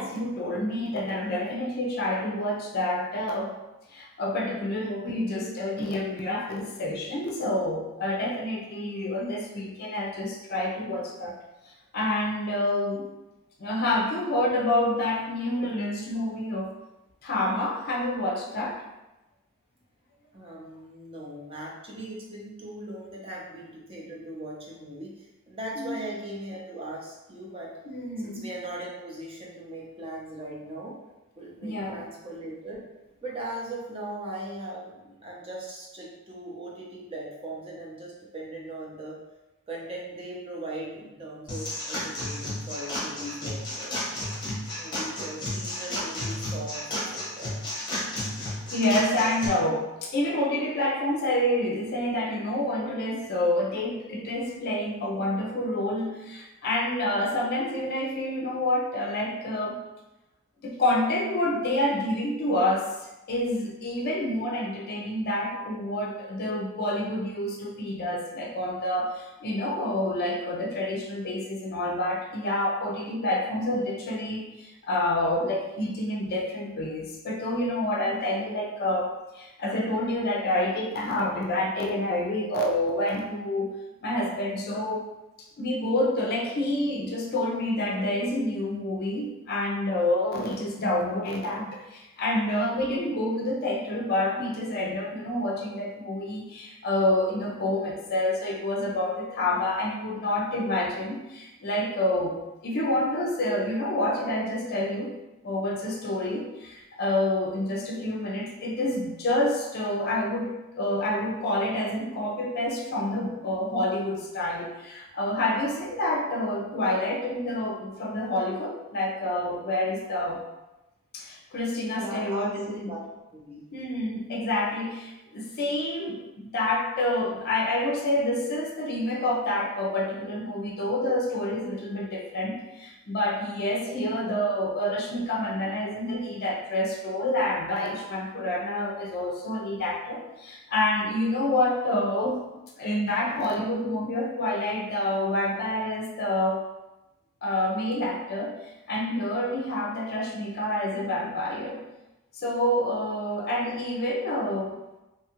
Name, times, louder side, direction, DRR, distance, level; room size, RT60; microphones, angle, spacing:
voice 1, 0.0-3.5 3.9-11.4 11.9-13.1 13.6-16.7 17.2-18.8 25.8-25.9 27.9-28.5 31.6-32.0 48.4-59.8 60.6-83.7 84.0-85.0 85.6-105.1 105.4-120.4 121.1-122.9 123.7-142.4 142.8-146.6 147.4-148.5 148.9-151.8 152.3-154.8, left 1 dB, 45° left, -1 dB, 0.4 m, -28 dB
voice 2, 20.3-27.7 28.2-31.0 31.4-32.8 33.2-39.2 39.7-44.0 44.7-47.6 121.9-123.0 123.3-123.6, right 1 dB, 25° right, -4 dB, 0.6 m, -39 dB
sound 1, 41.5-49.5, left 1 dB, 20° left, 0.8 m, -33 dB
2.8 x 2.3 x 2.9 m, 1.0 s
head